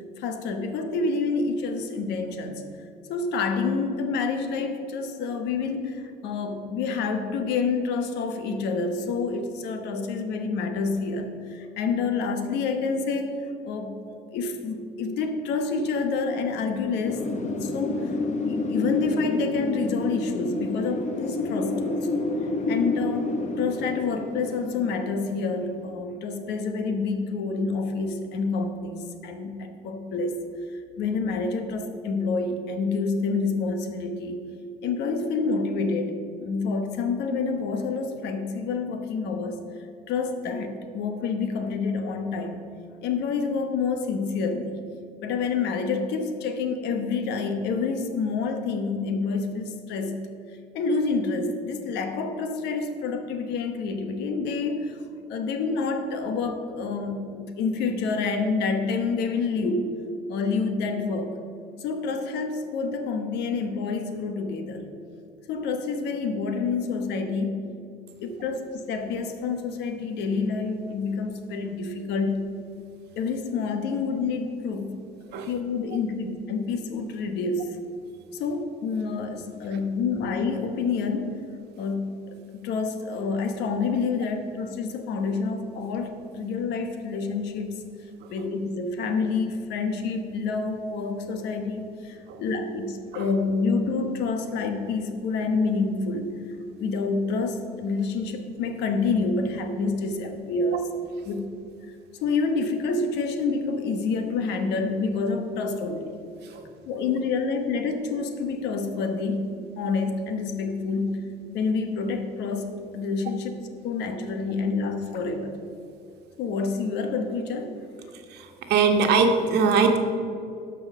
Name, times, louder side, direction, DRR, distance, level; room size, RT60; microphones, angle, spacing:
voice 1, 0.2-2.6 3.1-14.0 14.3-17.2 17.5-18.1 18.5-22.2 22.7-30.4 31.0-34.5 34.8-39.6 40.1-42.6 43.0-44.9 45.2-50.3 50.7-55.0 55.3-60.0 60.3-61.4 61.8-64.9 65.5-67.7 68.2-72.5 73.2-75.0 75.4-77.8 78.3-81.4 81.8-87.9 88.3-96.4 96.8-100.9 101.2-101.5 102.2-106.2 106.8-113.6 113.8-115.6 116.4-117.7, left 4 dB, 85° left, 7 dB, 1.1 m, -28 dB
Wind, 17.1-25.8, left 2 dB, 45° left, 1.1 m, -29 dB
voice 2, 118.7-120.0, right 5 dB, 75° right, 5 dB, 1.2 m, -20 dB
12.5 x 4.8 x 6.6 m, 2.5 s
cardioid pair, 110°, 17 cm